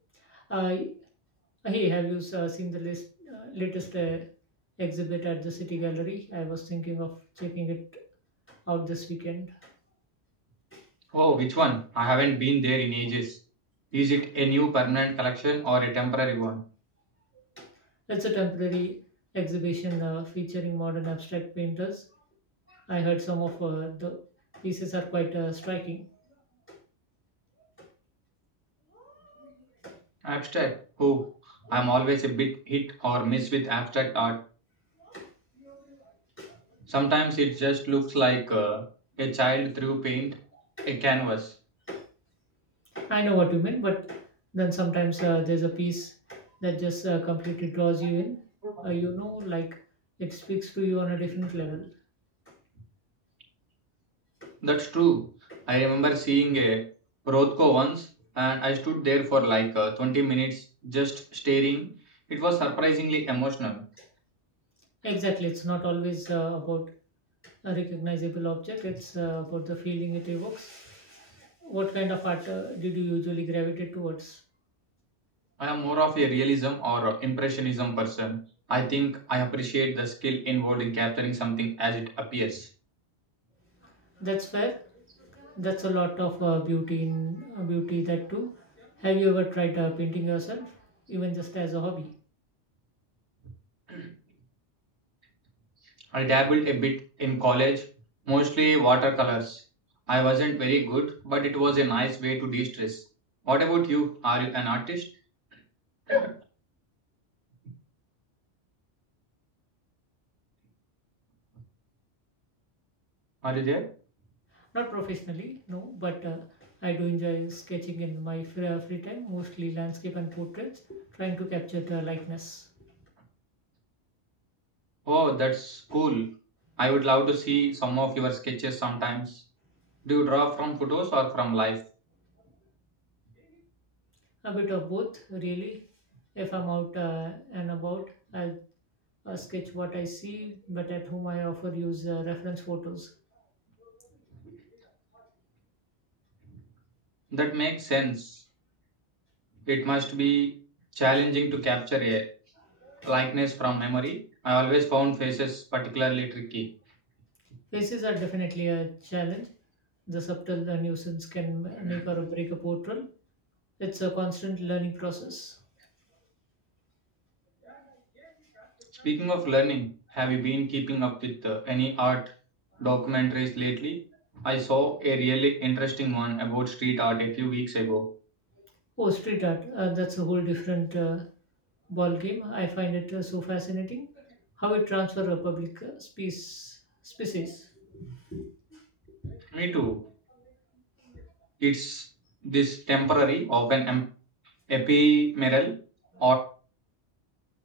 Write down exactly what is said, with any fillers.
Uh, Hey, have you uh, seen the list, uh, latest uh, exhibit at the City Gallery? I was thinking of checking it out this weekend. Oh, which one? I haven't been there in ages. Is it a new permanent collection or a temporary one? It's a temporary exhibition uh, featuring modern abstract painters. I heard some of uh, the pieces are quite uh, striking. Abstract. Oh, I'm always a bit hit or miss with abstract art. Sometimes it just looks like uh, a child threw paint, a canvas. I know what you mean, but then sometimes uh, there's a piece that just uh, completely draws you in. Uh, you know, like it speaks to you on a different level. That's true. I remember seeing a Rothko once and I stood there for like uh, twenty minutes just staring. It was surprisingly emotional. Exactly, it's not always uh, about a recognizable object, it's uh, about the feeling it evokes. What kind of art uh, did you usually gravitate towards? I am more of a realism or impressionism person. I think I appreciate the skill involved in capturing something as it appears. That's fair. That's a lot of uh, beauty in uh, beauty that too. Have you ever tried uh, painting yourself, even just as a hobby? I dabbled a bit in college, mostly watercolors. I wasn't very good, but it was a nice way to de stress. What about you? Are you an artist? Are you there? Not professionally, no, but uh, I do enjoy sketching in my free, uh, free time, mostly landscape and portraits, trying to capture the likeness. Oh, that's cool. I would love to see some of your sketches sometimes. Do you draw from photos or from life? A bit of both, really. If I'm out uh, and about, I'll uh, sketch what I see, but at home I often use uh, reference photos. That makes sense. It must be challenging to capture a likeness from memory. I always found faces particularly tricky. Faces are definitely a challenge. The subtle uh, nuisance can m- make or break a portrait. It's a constant learning process. Speaking of learning, have you been keeping up with uh, any art documentaries lately? I saw a really interesting one about street art a few weeks ago. Oh, street art. Uh, that's a whole different uh, ball game. I find it uh, so fascinating how it transfer a public uh, space species. Me too. It's this temporary, often em- ephemeral art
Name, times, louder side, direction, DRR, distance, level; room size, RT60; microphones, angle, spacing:
voice 1, 0.3-0.9 1.6-4.2 4.8-7.1 7.4-7.8 8.7-9.7 10.7-10.8 17.6-17.7 18.1-18.9 19.3-22.0 22.7-24.1 24.5-26.0 28.9-29.5 29.8-30.0 31.6-31.9 35.0-35.3 35.6-35.9 36.4-36.5 40.8-40.9 41.9-42.0 42.9-44.2 44.5-48.4 48.8-49.6 50.2-51.9 54.4-54.5 65.0-66.8 67.6-74.4 83.8-84.7 85.2-90.8 91.1-92.1 114.7-116.4 116.8-122.6 134.4-135.8 136.3-138.0 138.3-138.5 139.2-143.1 143.8-143.9 145.1-145.2 152.8-153.1 157.7-159.5 160.1-163.0 163.8-165.5 167.6-167.9 168.2-168.3 168.5-168.7 169.0-169.1 179.0-181.2 181.9-184.0 184.6-186.8 187.0-187.7 187.9-188.8 189.2-189.4 191.0-191.1 196.1-196.2, right 2 dB, 10° left, -4 dB, 4.4 m, -30 dB
voice 2, 11.1-13.4 13.9-16.6 30.2-30.7 31.0-31.2 31.5-34.3 36.9-38.8 39.2-40.3 40.9-41.5 48.6-48.8 54.6-55.3 55.7-56.8 57.3-58.1 58.3-61.9 62.3-63.8 75.6-78.4 78.7-82.7 93.9-94.1 96.1-96.9 97.2-97.8 98.3-99.6 100.1-103.0 103.4-105.0 106.1-106.3 113.4-113.8 125.1-126.2 126.8-129.4 130.0-131.7 147.3-148.4 149.7-150.5 151.0-152.2 153.1-154.2 154.4-156.7 161.8-162.0 169.0-169.9 170.1-172.2 172.8-173.9 174.4-178.1 189.5-190.0 191.6-192.0 192.4-194.0 194.7-195.7 196.2-196.3, right 2 dB, 70° right, 0 dB, 2.9 m, -25 dB
9.7 x 7.6 x 4.4 m, 0.36 s
omnidirectional pair, 1.2 m